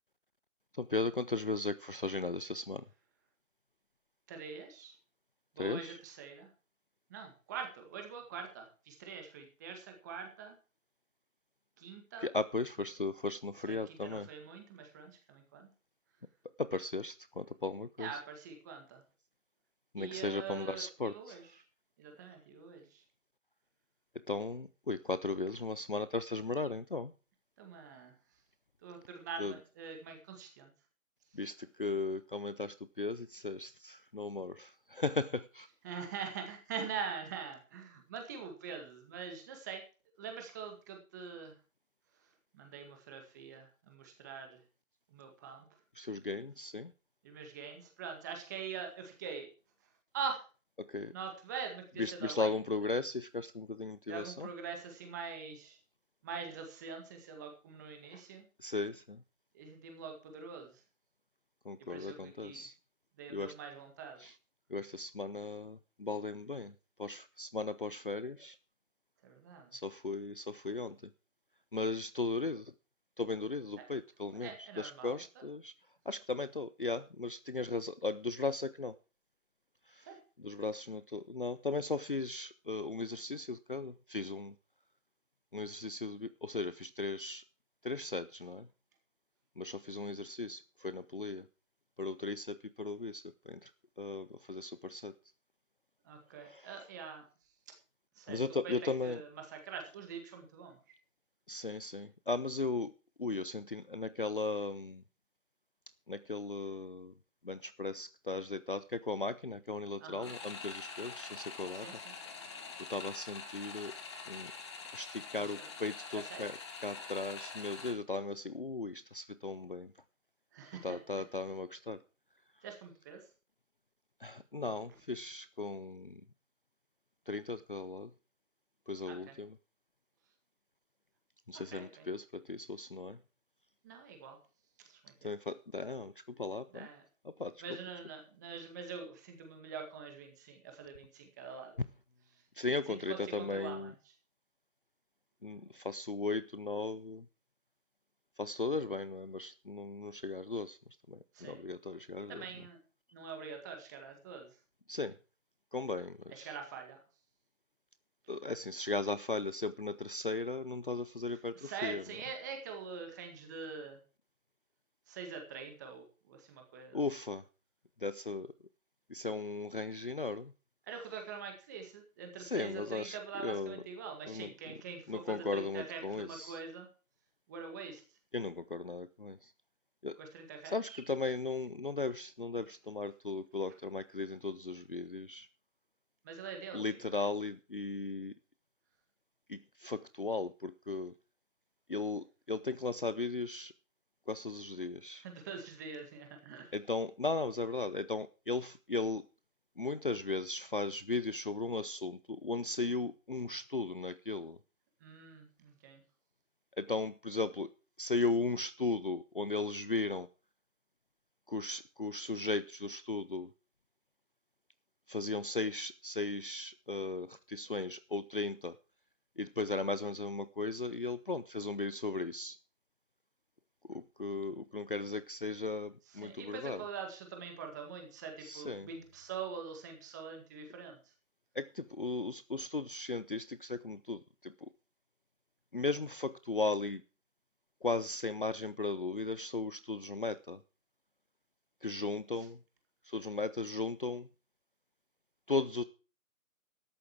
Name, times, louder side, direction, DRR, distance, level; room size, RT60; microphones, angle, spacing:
voice 1, 0.8-2.8 5.6-6.0 12.2-14.3 16.6-18.1 19.9-21.4 24.3-27.1 29.4-29.5 31.3-35.7 46.0-46.9 50.8-51.1 52.0-54.5 58.6-59.2 61.7-62.7 63.3-63.5 64.2-64.3 64.7-66.7 67.0-68.5 69.7-71.0 71.7-72.6 73.2-75.7 76.1-78.9 80.4-84.5 85.5-87.4 87.8-88.7 89.6-91.4 92.0-93.7 94.0-95.1 96.5-96.7 98.3-99.2 101.5-102.9 103.2-105.0 106.1-107.1 107.4-111.9 112.9-113.9 114.3-114.5 114.9-116.6 116.8-119.9 120.8-122.0 124.2-126.2 127.3-128.1 128.9-129.5 131.5-133.2 135.2-136.1 136.4-136.9 137.4-137.5 142.6-143.9 145.4-147.2 148.4-150.8 151.1-152.4 154.9-155.1 155.7-156.5 158.3-162.0 166.9-167.4 168.0-168.5 169.1-170.5 172.4-173.8 174.3-174.5 175.1-176.6 178.3-179.4 180.0-180.1 180.6-185.5 186.7-188.3 189.5-191.1 191.9-193.7 194.3-195.2 196.7-199.2 199.8-204.6 206.8-207.7 208.0-210.3 211.5-213.5 215.1-218.7 219.4-222.6 223.9-226.8 228.4-228.9 231.6-234.5 235.7-237.0 237.8-240.6 241.8-242.6 243.1-244.3 245.5-245.8, left 3 dB, 40° left, 14 dB, 0.5 m, -37 dB
voice 2, 4.3-5.0 5.6-6.5 7.1-10.6 11.8-12.3 13.7-15.7 18.0-19.0 20.0-21.6 22.0-23.0 27.6-28.1 28.8-30.7 35.8-39.8 40.2-41.5 42.5-44.6 45.1-45.7 47.2-49.5 50.1-50.4 51.1-52.5 54.1-55.8 56.2-58.5 59.5-60.7 61.9-62.6 63.2-64.2 69.2-69.8 73.8-73.9 74.4-75.2 80.1-80.2 96.1-97.2 98.2-100.8 110.0-110.3 111.7-112.2 115.6-115.7 116.1-116.4 120.5-121.3 122.6-123.2 129.1-129.4 131.5-132.1 133.8-134.4 134.9-135.3 136.7-137.0 137.6-141.7 142.9-144.1 151.3-151.6 152.3-152.8 153.1-154.5 156.3-157.0 161.3-164.0 165.1-167.0 170.9-176.9 177.5-178.0 180.2-181.0 186.2-187.0 195.2-196.7 205.0-206.0 226.1-231.0 242.3-242.5, right 6 dB, 15° right, 4 dB, 1.9 m, -44 dB
sound 1, 110.2-117.9, left 4 dB, 20° left, 2.0 m, -45 dB
13.0 x 11.0 x 4.7 m, 0.35 s
hypercardioid pair, 170°, 41 cm